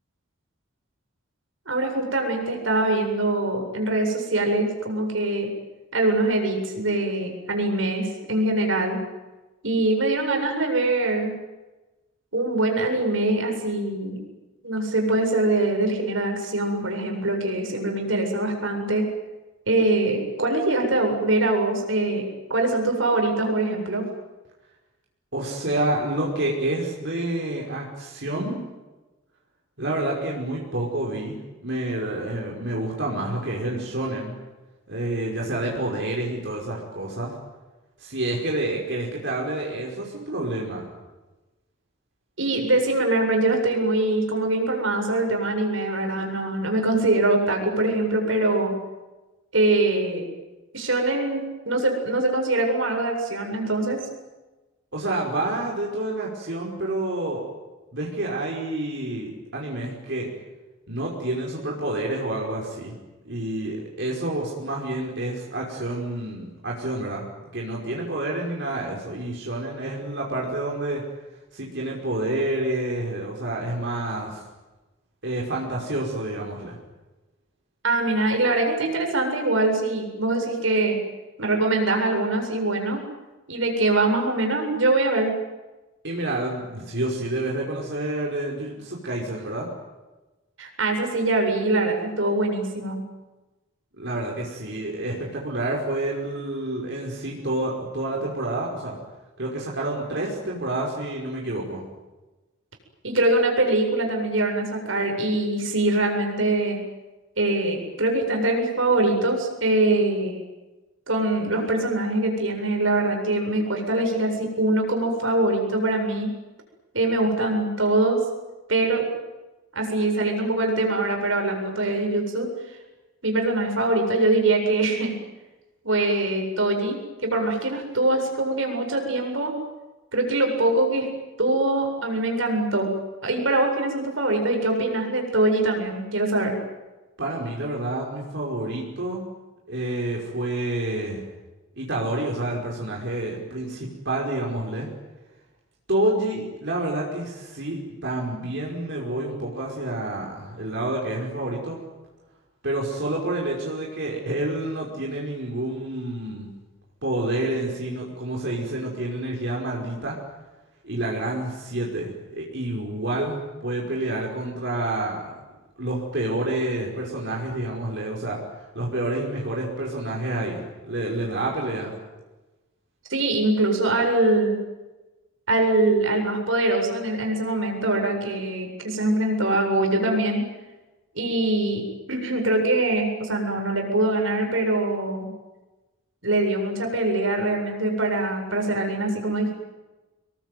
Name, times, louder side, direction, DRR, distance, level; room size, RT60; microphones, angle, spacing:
voice 1, 1.7-5.5 5.9-9.0 9.6-11.4 12.3-14.2 14.6-19.1 19.7-22.2 22.5-24.0 42.4-48.7 49.5-50.2 50.7-54.0 77.8-81.0 81.4-83.0 83.5-85.4 90.6-93.0 103.0-106.8 107.4-110.4 111.1-116.3 116.9-118.2 118.7-119.0 119.7-122.5 123.2-125.2 125.8-129.5 130.1-131.1 131.4-132.9 133.2-136.5 173.1-174.6 175.5-180.5 181.1-185.3 186.2-189.5, right 2 dB, 80° right, 3 dB, 7.8 m, -23 dB
voice 2, 25.3-28.6 29.8-31.4 31.6-34.3 34.9-37.3 38.0-40.9 54.9-57.4 57.9-60.3 60.9-62.9 63.2-67.3 67.5-71.0 71.5-74.4 75.2-76.8 86.0-89.7 94.0-99.0 99.4-101.8 137.2-139.2 139.7-141.2 141.8-144.9 145.9-151.8 152.6-156.5 157.0-160.2 160.8-165.3 165.8-168.4 168.7-171.9, right 1 dB, 65° right, -2 dB, 5.5 m, -28 dB
27.5 x 22.0 x 9.5 m, 1.1 s
head